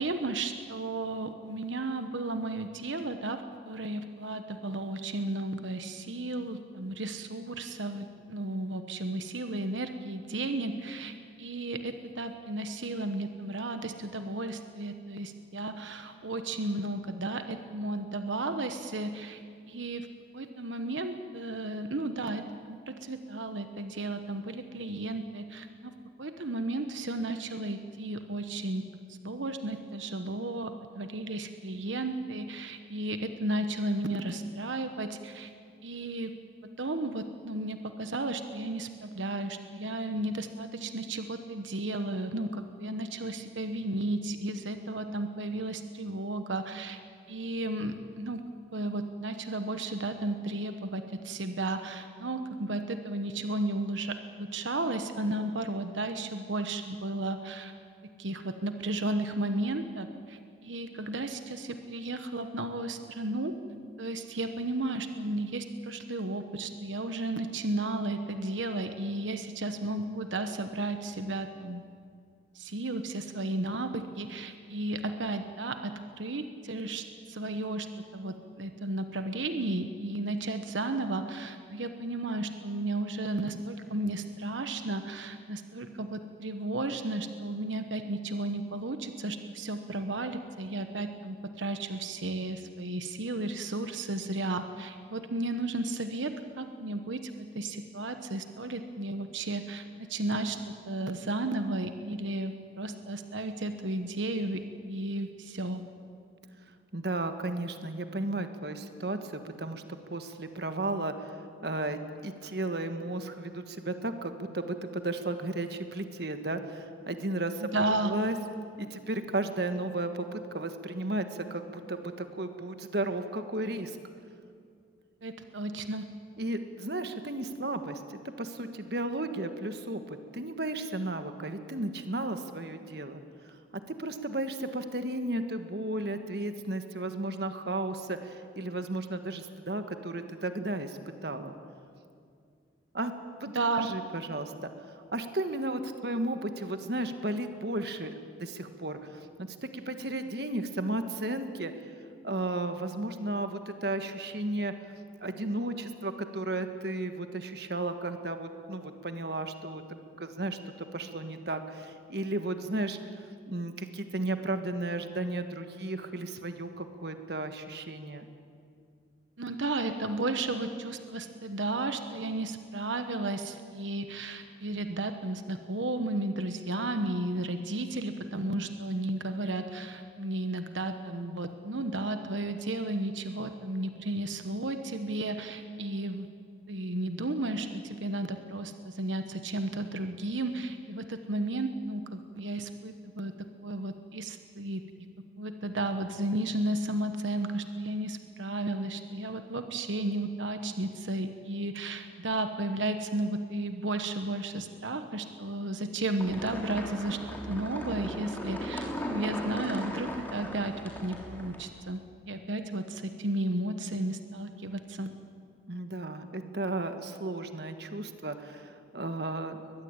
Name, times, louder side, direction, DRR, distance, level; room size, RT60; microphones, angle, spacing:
voice 1, 0.0-19.4 19.7-20.1 20.3-28.8 29.1-35.5 35.8-36.3 36.8-47.0 47.3-48.4 48.7-57.7 58.2-63.6 64.0-71.8 72.5-105.8 117.6-118.1 125.2-126.0 143.5-143.9 169.4-186.3 186.7-194.8 195.4-212.0 212.3-215.1, right 2 dB, 90° right, 8 dB, 1.2 m, -33 dB
voice 2, 106.9-109.8 110.1-111.4 111.6-117.6 118.0-118.4 118.8-124.0 126.4-133.2 134.0-141.5 142.9-143.1 143.4-143.5 143.7-148.1 148.4-149.2 149.6-151.7 152.2-154.7 155.2-159.8 160.2-160.6 160.9-163.0 163.5-168.3 215.7-219.7, right 2 dB, 60° right, 8 dB, 1.5 m, -34 dB
sound 1, 206.2-211.7, left 1 dB, 10° left, 3.2 m, -38 dB
22.5 x 20.5 x 8.9 m, 2.2 s
head